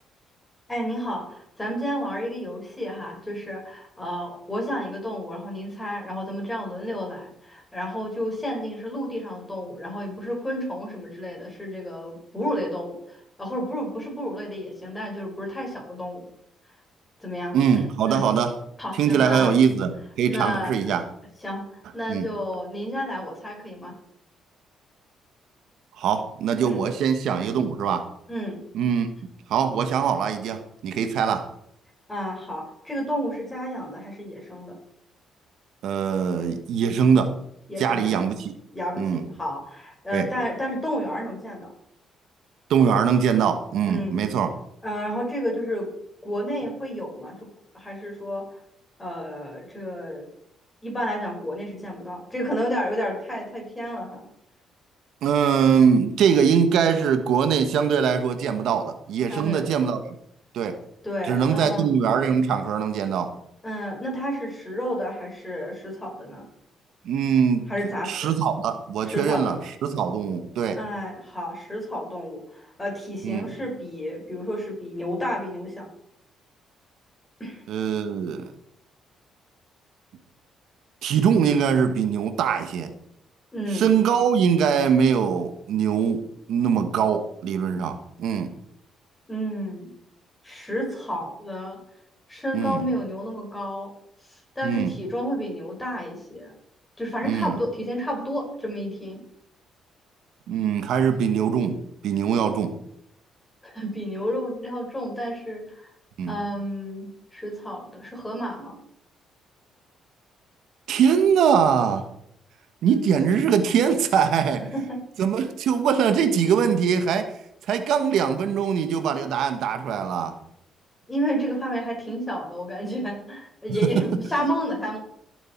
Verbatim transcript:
哎，您好，咱们今天玩儿一个游戏哈，就是呃，我想一个动物，然后您猜，然后咱们这样轮流来，然后就限定是陆地上的动物，然后也不是昆虫什么之类的，是这个哺乳类动物，呃，或者哺乳不是哺乳类的也行，但是就是不是太小的动物，怎么样？嗯，好的好嗯，的，好，听起行，来很有那意思，可以尝试一那下。行，那嗯，就您先来，我猜可以吗？好，那就我先想一个动物是吧？嗯嗯，好，我想好了已经，你可以猜了。啊，好，这个动物是家养的还是野生的？呃，野生的，家里养野生的，不起。养不起。嗯，好，呃，对，但但是动物园儿能见到。动物园儿能见到。嗯，没嗯，错儿。呃，然后这个就是国内会有吗？就还是说，呃，这个一般来讲国内是见不到，这个可能有点儿有点儿太太偏了哈，嗯，这个应该是国内相对来说见不到的，野生的见不嗯，到的。对，对，只能在动物园儿然后这种场合能见到。嗯，那它是食肉的还是食草的呢？嗯，还是杂食食？草的，我确认了，食草的。食草动物。对。哎，好，食草动物，呃，体型是嗯，比，比如说是比牛大，比牛小。呃，体重应该是比牛大一些，身嗯，高应该没有牛那么高，理论上。嗯嗯，食草的，身高没有嗯牛那么高，但是体嗯重会比牛大一些，就是反正差不多，嗯体型差不多。这么一听，嗯，还是比牛重，比牛要重。比牛肉要重，但是，嗯，嗯，食草的是河马吗？天呐，你简直是个天才！怎么就问了这几个问题，还才刚两分钟你就把这个答案答出来了？因为这个范围还挺小的，我感觉也也是瞎蒙的，瞎蒙。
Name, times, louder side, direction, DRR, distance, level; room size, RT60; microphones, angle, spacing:
voice 1, 0.7-16.3 17.2-17.6 18.0-18.3 18.8-19.6 20.3-20.9 21.4-21.7 21.9-23.9 26.6-26.8 28.3-28.6 32.1-34.8 37.7-38.2 38.7-41.7 43.9-44.2 44.8-45.9 46.2-47.5 47.7-48.6 49.0-50.3 50.8-54.2 59.3-59.7 61.0-61.9 63.6-66.5 67.7-68.4 69.1-69.6 70.8-75.9 77.4-77.6 83.5-83.9 89.3-89.9 90.4-91.8 92.3-93.9 94.3-96.5 97.0-99.2 103.6-105.9 106.3-108.8 112.9-113.1 114.7-115.0 121.1-125.0, equal, 10° left, -1 dB, 5.5 m, -31 dB
voice 2, 17.5-18.5 18.9-21.0 22.1-22.3 26.0-28.1 28.7-31.5 35.8-37.3 37.8-38.5 39.0-39.2 40.1-40.3 42.7-44.5 55.2-60.0 60.5-60.8 61.2-63.3 67.0-67.7 68.0-70.8 73.2-73.5 77.7-78.5 81.0-82.9 83.7-86.2 86.5-88.5 92.5-92.8 94.6-94.9 97.2-97.5 100.5-101.8 102.0-102.7 106.2-106.4 110.9-112.0 112.8-114.6 115.2-117.3 117.7-120.3, right 7 dB, 75° right, 8 dB, 1.3 m, -22 dB
16.0 x 7.9 x 4.6 m, 0.73 s
cardioid pair, 115°, 0 cm